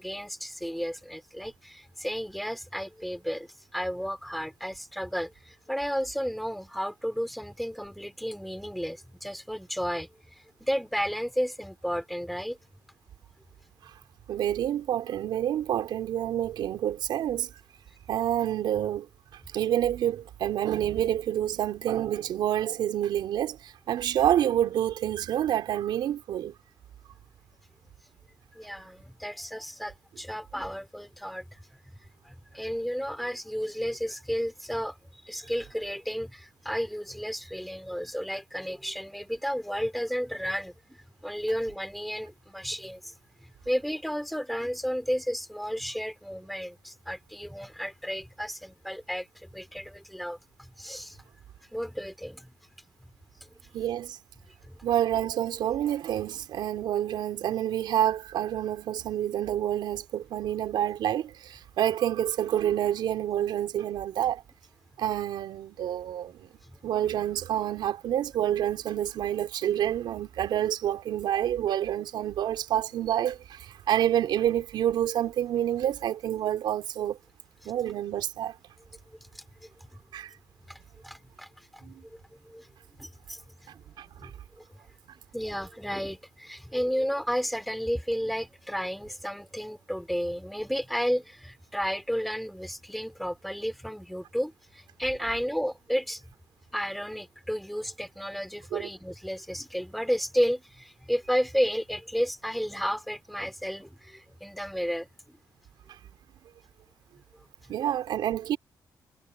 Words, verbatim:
against seriousness, like saying, yes, I pay bills, I work hard, I struggle, but I also know how to do something completely meaningless just for joy. That balance is important, right? Very important, very important. You are making good sense. And uh, even if you, um, I mean, even if you do something which world sees meaningless, I'm sure you would do things, you know, that are meaningful. Yeah, that's a, such a powerful thought. And you know, as useless skills, uh, skill creating a useless feeling also, like connection. Maybe the world doesn't run only on money and machines. Maybe it also runs on these small shared moments, a tune, a trick, a simple act repeated with love. What do you think? Yes. World runs on so many things, and world runs. I mean, we have. I don't know, for some reason the world has put money in a bad light, but I think it's a good energy, and world runs even on that. And um, world runs on happiness. World runs on the smile of children and adults walking by. World runs on birds passing by, and even even if you do something meaningless, I think world also, you know, remembers that. Yeah, right. And you know, I suddenly feel like trying something today. Maybe I'll try to learn whistling properly from YouTube. And I know it's ironic to use technology for a useless skill, but still, if I fail, at least I laugh at myself in the mirror. Yeah, and and keep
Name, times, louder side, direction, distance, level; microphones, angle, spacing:
voice 1, 0.0-12.6 28.5-31.6 32.2-35.0 35.3-40.7 41.2-43.1 43.7-51.2 51.7-52.5 54.7-54.8 66.7-66.8 77.6-77.7 79.3-79.4 80.7-82.7 83.0-83.4 84.2-84.3 84.6-84.7 85.3-96.2 96.7-105.4, equal, ahead, 5.3 m, -32 dB
voice 2, 14.3-17.5 18.1-19.1 19.5-26.5 53.7-54.2 54.8-64.4 65.0-66.5 66.8-77.2 77.6-78.6 80.1-80.3 81.8-82.0 84.0-84.3 98.7-98.8 107.7-108.6, right 11 dB, 85° right, 4.4 m, -28 dB
wide cardioid pair, 165°, 7 cm